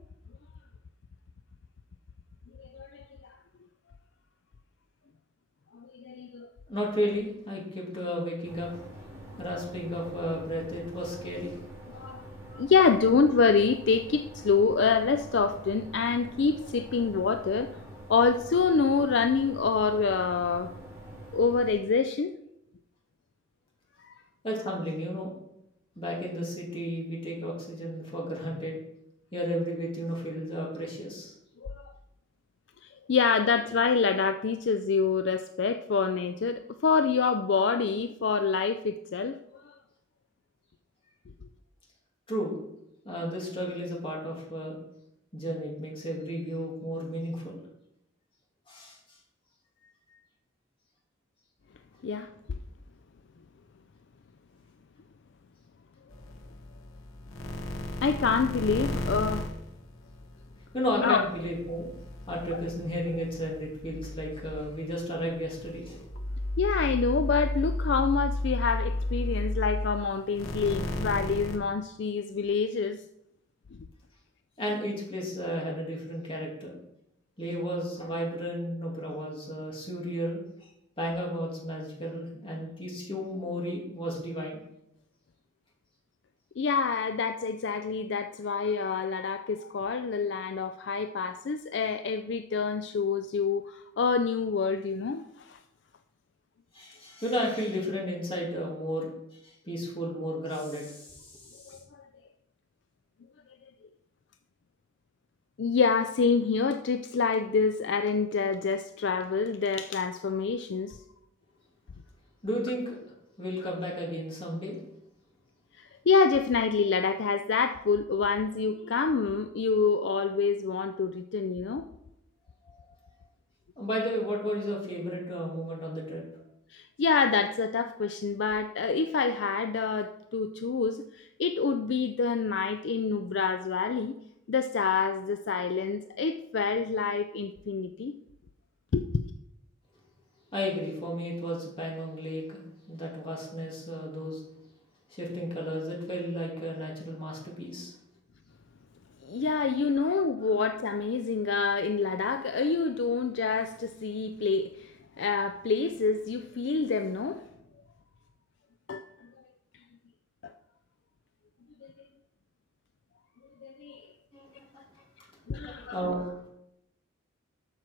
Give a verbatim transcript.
Not really. I kept uh, waking up, rasping of uh, breath. It was scary. Yeah, don't worry, take it slow, uh, rest often, and keep sipping water. Also, no running or uh, over exertion. That's humbling, you know. Back in the city, we take oxygen for granted. Here, every bit, you know, feels uh, precious. Yeah, that's why Ladakh teaches you respect for nature, for your body, for life itself. True. Uh, this struggle is a part of uh, journey. It makes every view more meaningful. Yeah. I can't believe. Uh, You know, I can't oh, believe uh, our trip is nearing its end. It feels like uh, we just arrived yesterday. yeah, I know, but look how much we have experienced like our mountains, lakes, valleys, monasteries, villages. And each place uh, had a different character. Leh was vibrant, Nubra was uh, surreal, Pangong was magical, and Tisiu Mori was divine. Yeah, that's exactly that's why uh, Ladakh is called the land of high passes. Uh, every turn shows you a new world, you know. You know, I feel different inside, uh, more peaceful, more grounded. Yeah, same here. Trips like this aren't uh, just travel; they're transformations. Do you think we'll come back again someday? Yeah, definitely. Ladakh has that pull. Once you come, you always want to return. You know. By the way, what was your favorite uh, moment on the trip? Yeah, that's a tough question. But uh, if I had uh, to choose, it would be the night in Nubra's Valley. The stars, the silence. It felt like infinity. I agree. For me, it was Pangong Lake, that vastness, uh, those shifting colors. It felt like a natural masterpiece. Yeah, you know what's amazing uh, in Ladakh? Uh, you don't just see play, uh, places, you feel them, no? Uh,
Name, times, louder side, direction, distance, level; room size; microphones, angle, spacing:
voice 1, 2.6-3.0 5.7-6.5 11.9-12.3 12.6-17.7 18.1-20.7 21.3-22.3 24.0-24.1 31.6-31.8 32.8-39.4 39.7-39.8 52.0-52.3 58.0-59.5 61.0-61.2 62.5-62.6 66.6-73.0 86.6-95.6 101.7-101.8 105.6-111.0 115.8-121.8 126.7-134.2 134.5-138.2 138.9-139.3 149.2-157.4 158.9-159.0 160.4-160.5 163.6-164.1 165.5-165.9, left 5 dB, 55° left, 0.4 m, -27 dB
voice 2, 6.7-8.7 9.4-11.5 12.5-12.6 24.4-25.3 26.0-28.8 29.3-31.3 42.3-42.6 43.0-44.8 45.3-47.6 48.7-49.0 60.7-61.9 62.3-66.0 70.6-70.7 74.6-76.8 77.4-80.4 81.0-84.6 96.7-99.1 99.4-101.8 112.4-113.0 113.4-114.8 123.8-126.2 140.5-142.6 142.9-144.4 145.1-147.9 164.3-164.8 165.6-166.5, equal, 25° left, 2.8 m, -33 dB
sound 1, 8.4-21.7, right 1 dB, 15° right, 3.2 m, -46 dB
sound 2, 56.1-60.6 60.9-71.6, left 1 dB, 90° left, 1.3 m, -34 dB
12.5 x 6.0 x 4.5 m
head